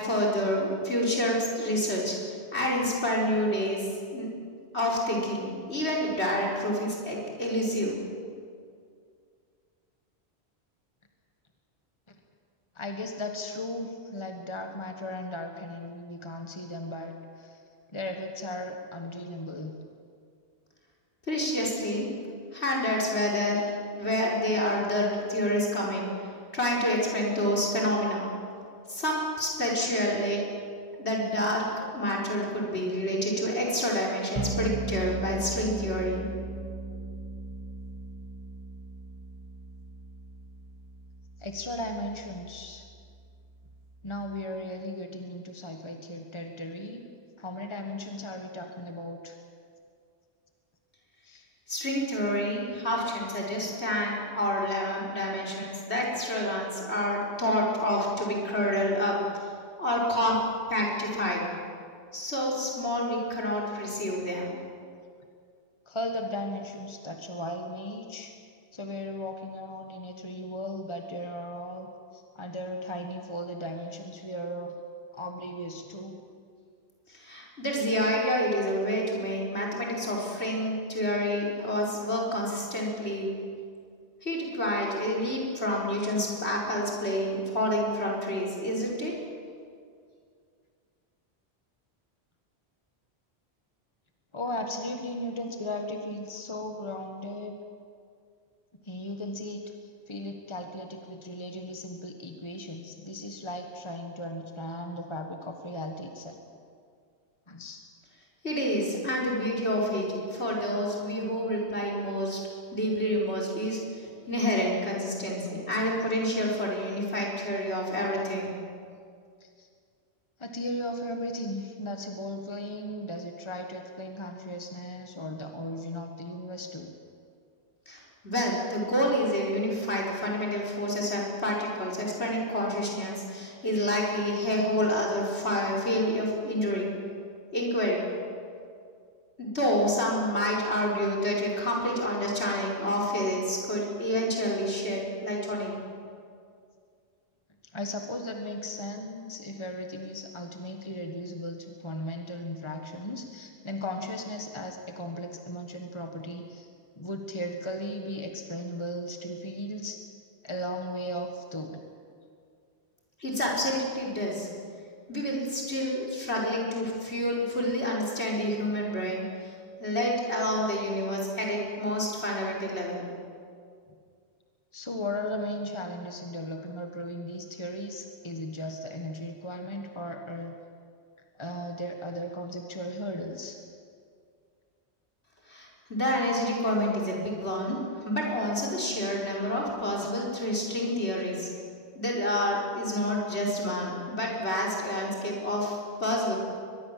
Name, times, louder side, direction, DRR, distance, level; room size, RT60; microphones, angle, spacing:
voice 1, 0.0-4.3 4.7-8.0 21.3-22.1 22.5-28.4 28.9-30.4 31.0-31.6 31.9-36.3 51.7-59.5 59.8-60.4 60.7-61.4 62.1-64.5 77.1-83.3 84.2-89.1 108.4-112.4 112.7-113.8 114.3-118.5 127.9-136.9 137.5-138.0 139.4-145.7 163.2-164.5 165.1-169.2 169.8-173.1 185.5-187.8 188.0-191.5 191.9-196.3, equal, 75° left, -2 dB, 5.1 m, -28 dB
voice 2, 12.7-17.6 17.9-19.7 41.4-42.9 44.0-47.1 47.4-49.4 51.2-51.4 57.3-57.4 65.9-68.3 68.7-74.7 75.1-76.2 77.1-77.2 94.3-97.5 98.8-99.6 100.1-106.4 107.5-107.8 119.4-119.7 120.4-126.9 147.7-156.7 157.0-160.0 160.4-161.8 174.7-180.6 181.4-183.6 190.0-190.1, left 1 dB, 25° left, 4 dB, 1.6 m, -36 dB
sound 1, 34.3-44.4, right 3 dB, 25° right, 1.3 m, -38 dB
23.0 x 21.0 x 7.6 m, 2.2 s
omnidirectional pair, 1.1 m